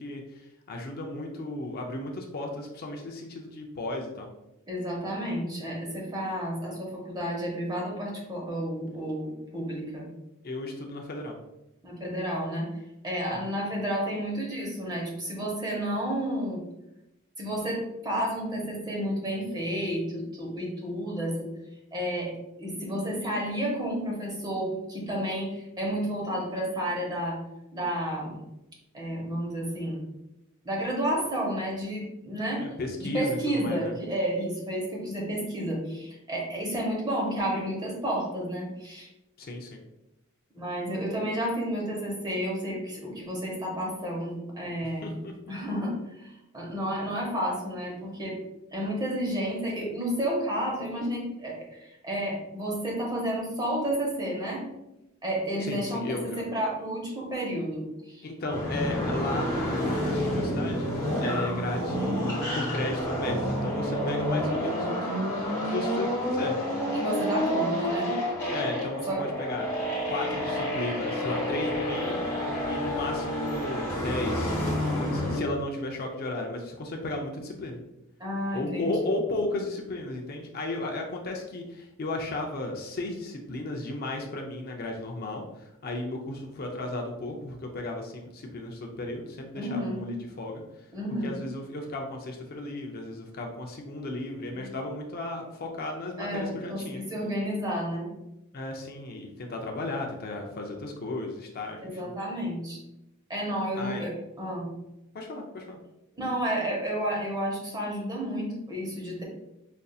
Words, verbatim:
que ajuda muito, abriu muitas portas, principalmente nesse sentido de pós e tal. Exatamente. Eh, você faz a sua faculdade é privada ou particu ou ou pública? Eu estudo na federal. Na federal, né. É, a na federal tem muito disso, né, tipo, se você não se você faz um T-C-C muito bem feito tu e tudo, essa eh, e se você se alia com um professor que também é muito voltado pra essa área da da, eh, vamos dizer assim, da graduação, né, de É, né, de pesquisa e tudo mais, pesquisa, né. que é, isso, foi isso que eu quis dizer, pesquisa. Eh, isso é muito bom, porque abre muitas portas, né. Sim, sim. Mas eu também já fiz meu T-C-C, eu sei o que o que você está passando, eh, não é não é fácil, né, porque é muita exigência e no seu caso, eu imaginei, eh eh, você tá fazendo só o T-C-C, né? Eh, eles Sim, deixam sim, o eu T-C-C eu pra para o último período. Então, eh, lá na minha universidade é grade por crédito aberto, então você pega mais ou menos o que o professor quiser. Que você dá conta, né. É, então você Só pode pegar quatro disciplinas, sei lá, três no mínimo e no máximo dez, se ela não tiver choque de horário, mas você consegue pegar muita disciplina. Ah, Ou ou entendi. ou poucas disciplinas, entende? Aí a acontece que eu achava seis disciplinas demais pra mim na grade normal, aí meu curso foi atrasado um pouco, porque eu pegava cinco disciplinas todo período, sempre deixava uma Uhum. ali de folga, porque às Uhum. vezes eu eu ficava com a sexta-feira livre, às vezes eu ficava com a segunda livre, aí me ajudava muito a focar nas matérias que eu É, já conseguir tinha. se organizar, né. É, sim, e tentar trabalhar, tentar fazer outras coisas, estágio, enfim. Exatamente. É, não, eu eu Aí hã. pode falar, pode falar. Não, é é eu a eu acho que isso ajuda muito, isso de ter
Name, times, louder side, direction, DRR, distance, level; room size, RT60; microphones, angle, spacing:
voice 1, 0.0-4.3 10.4-11.4 13.4-13.5 32.6-33.9 39.4-39.8 45.0-45.3 55.6-56.4 58.2-60.9 61.2-65.2 65.6-66.6 68.5-69.7 70.1-74.6 74.8-77.8 78.5-90.6 91.2-97.0 98.5-102.0 103.8-104.1 105.1-105.8, left 2 dB, 45° left, 1 dB, 0.5 m, -34 dB
voice 2, 4.7-10.1 11.8-12.7 13.0-16.6 17.4-21.5 21.9-27.4 27.7-28.4 28.9-30.0 30.6-32.6 33.0-39.1 40.5-45.1 45.5-48.4 48.7-54.6 55.2-58.3 66.9-68.1 69.1-69.2 78.2-79.1 89.5-90.1 90.9-91.4 96.2-98.1 101.8-102.8 103.3-104.7 106.2-109.2, equal, 20° right, -3 dB, 1.0 m, -31 dB
sound 1, 58.5-75.4, equal, 15° left, 1.4 m, -29 dB
5.2 x 2.6 x 2.3 m, 0.90 s
head